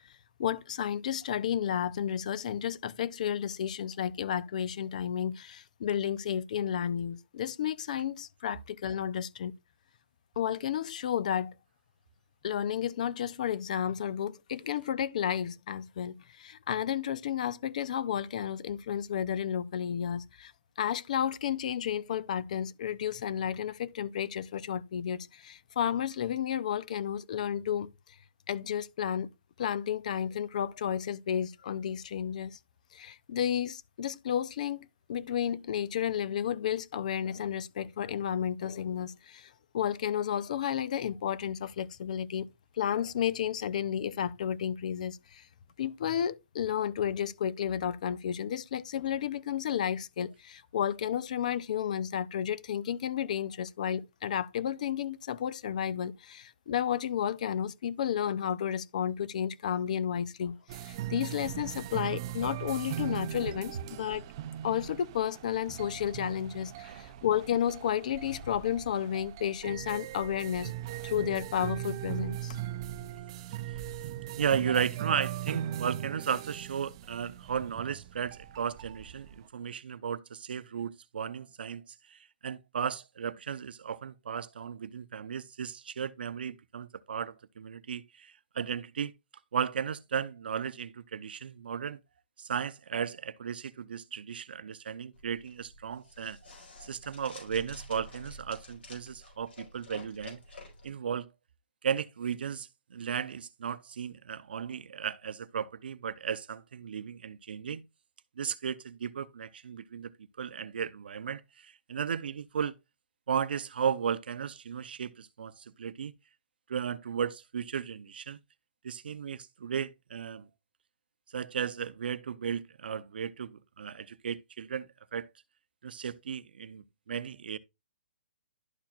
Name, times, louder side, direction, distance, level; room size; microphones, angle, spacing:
voice 1, 0.4-9.5 10.4-11.5 12.4-20.5 20.8-27.9 28.5-29.3 29.6-32.6 32.9-42.5 42.8-45.5 45.8-64.2 64.6-70.7 71.0-72.6, left 9 dB, 45° left, 0.5 m, -32 dB
Xylophones Practicing There is No Place Like Nebraska, 60.7-79.5, right 12 dB, 25° right, 0.3 m, -39 dB
voice 2, 63.4-63.8 66.8-67.2 74.4-89.1 89.5-92.0 92.4-96.4 96.8-100.4 100.8-101.3 101.8-107.8 108.4-112.7 113.3-116.1 116.7-118.4 118.8-120.5 121.3-125.3 125.8-127.6, right 7 dB, 70° right, 0.6 m, -35 dB
sound 1, 95.1-100.9, left 1 dB, 90° left, 4.2 m, -49 dB
11.5 x 4.5 x 2.4 m
hypercardioid pair, 165°, 6 cm